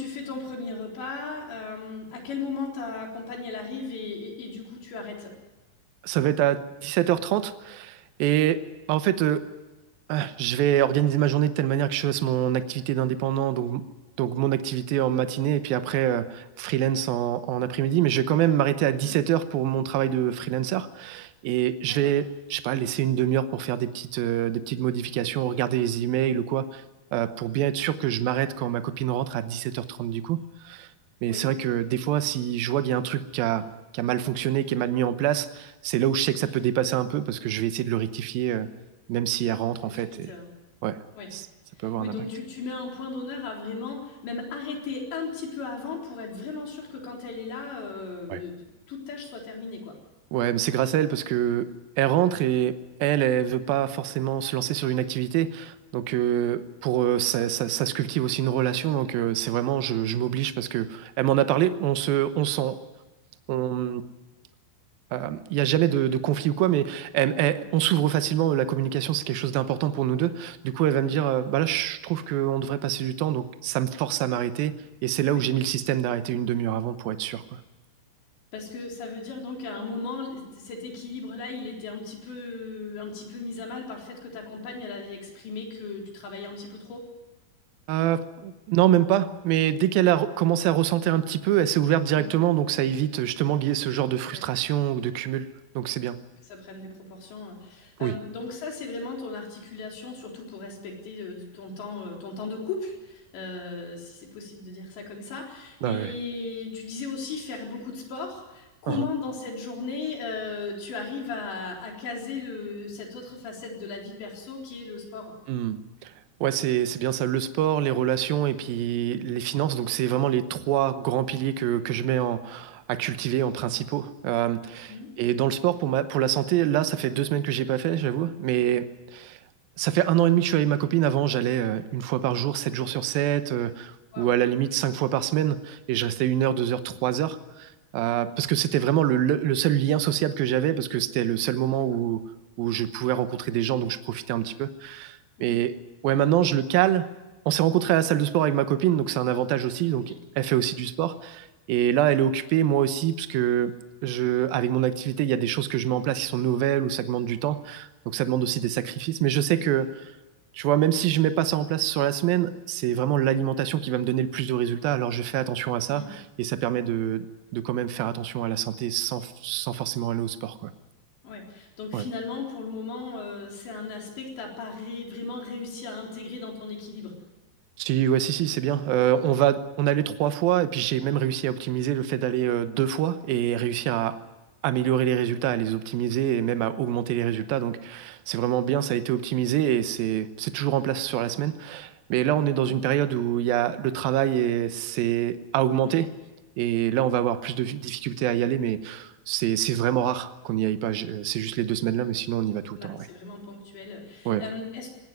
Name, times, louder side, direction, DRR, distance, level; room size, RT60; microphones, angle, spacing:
voice 1, 0.0-5.3 19.0-19.2 21.9-22.0 31.3-31.4 39.8-40.0 40.3-40.5 41.2-41.3 41.8-50.0 67.5-67.7 75.3-75.4 78.5-87.1 92.2-92.3 94.3-94.6 96.5-115.3 124.9-125.1 134.1-134.3 145.4-145.5 149.9-150.0 165.9-166.1 171.2-177.1 192.6-192.8 195.8-195.9 202.7-204.9, left 4 dB, 75° left, 1 dB, 6.1 m, -36 dB
voice 2, 6.0-8.6 8.9-9.4 10.1-13.8 14.2-26.8 27.1-30.9 31.2-33.7 33.9-38.7 39.1-40.3 40.8-41.0 41.3-41.5 41.8-42.2 48.3-48.4 50.3-51.7 52.0-62.8 63.5-64.0 65.1-77.6 87.9-95.5 95.8-96.2 98.0-98.2 105.8-106.1 108.9-109.1 115.5-116.1 116.4-129.4 129.8-142.2 142.6-145.8 146.0-147.1 147.5-153.7 154.0-160.1 160.5-167.3 167.5-170.7 171.9-172.1 177.8-184.2 184.6-196.1 196.6-203.1 204.3-204.4, right 11 dB, 70° right, 11 dB, 2.4 m, -25 dB
20.0 x 17.5 x 9.5 m, 1.1 s
omnidirectional pair, 5.2 m